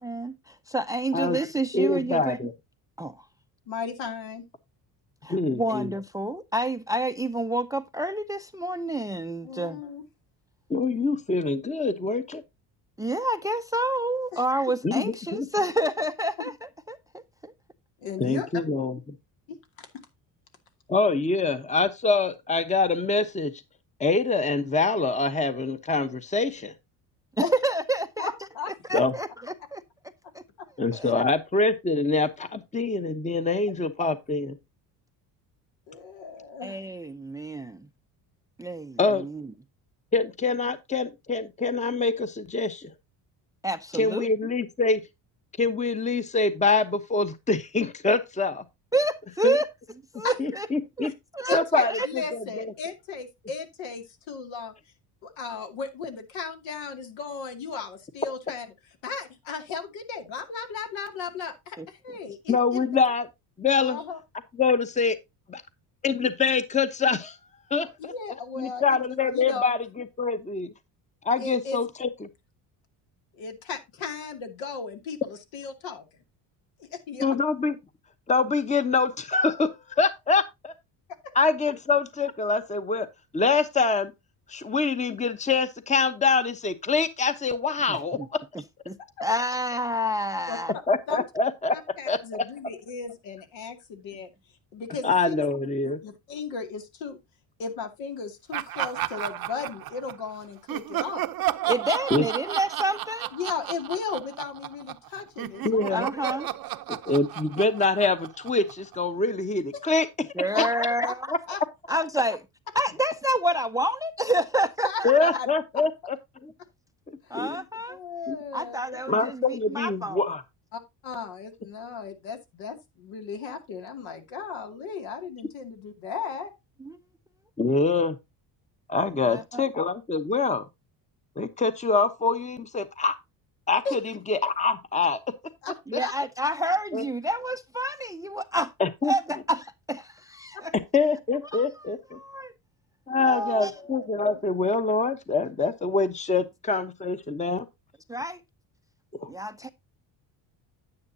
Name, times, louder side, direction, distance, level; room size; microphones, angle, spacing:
voice 1, 0.0-2.4 3.0-3.2 5.2-9.8 13.0-17.5 27.6-28.3 28.9-29.8 30.3-30.4 30.9-31.2 36.6-37.9 38.6-39.5 43.6-44.3 48.9-49.7 50.1-50.7 51.0-51.1 51.3-52.1 61.8-61.9 87.9-88.0 88.5-90.7 101.7-103.3 105.9-106.5 110.3-111.3 111.9-112.4 112.7-115.2 117.3-118.0 118.5-120.2 126.8-127.0 129.2-129.6 135.9-138.7 139.0-140.7 141.5-141.7 142.1-142.5 143.2-143.7 148.1-148.4 149.3-149.7, right 1 dB, 10° right, 0.6 m, -29 dB
voice 2, 1.7-2.5 5.3-5.9 10.7-12.4 14.8-15.5 18.2-19.0 20.9-23.5 24.0-26.7 28.9-29.1 30.8-34.5 39.0-39.3 40.1-42.9 44.0-45.0 45.6-48.6 49.4-49.6 50.4-51.1 51.5-52.2 52.6-52.7 62.5-63.3 63.6-64.0 64.6-65.2 65.5-65.6 66.0-67.4 67.7-68.1 68.6-70.7 71.2-72.3 77.2-77.8 78.3-80.7 81.3-83.1 83.3-84.1 84.5-88.2 90.9-91.8 92.0-92.4 95.0-96.0 102.1-102.2 105.6-106.1 106.9-110.1 110.6-110.7 115.0-116.2 116.4-116.5 117.3-117.6 118.3-118.4 119.1-120.4 127.6-128.2 128.9-130.7 131.4-133.2 133.7-135.2 135.9-136.0 136.9-137.0 138.8-139.1 140.7-142.2 143.1-147.7 149.2-149.3, left 4 dB, 15° left, 1.0 m, -25 dB
voice 3, 3.7-4.4 9.4-10.0 14.3-14.4 16.4-16.5 18.0-18.5 19.5-19.9 27.4-27.5 28.2-28.7 30.6-30.7 31.0-31.1 34.0-34.1 35.9-36.8 50.2-50.3 51.5-54.7 55.2-58.7 59.0-62.8 63.8-64.2 67.8-69.0 69.3-69.7 71.4-71.8 73.4-76.0 76.8-77.3 81.2-81.3 90.5-90.6 91.1-91.2 92.0-94.3 94.7-95.3 96.0-97.2 97.6-101.3 103.3-106.4 109.7-109.8 110.5-110.7 111.0-111.1 111.5-111.6 111.9-112.0 114.8-115.5 115.7-115.8 117.2-117.4 117.9-119.0 120.7-126.5 133.8-134.0 135.6-136.1 140.5-140.6 143.1-144.4, left 5 dB, 75° left, 2.5 m, -35 dB
Laughter, 98.5-100.3 100.7-105.1 105.4-109.0, right 14 dB, 50° right, 0.8 m, -32 dB
9.7 x 9.2 x 2.7 m
supercardioid pair, 90°, 45 cm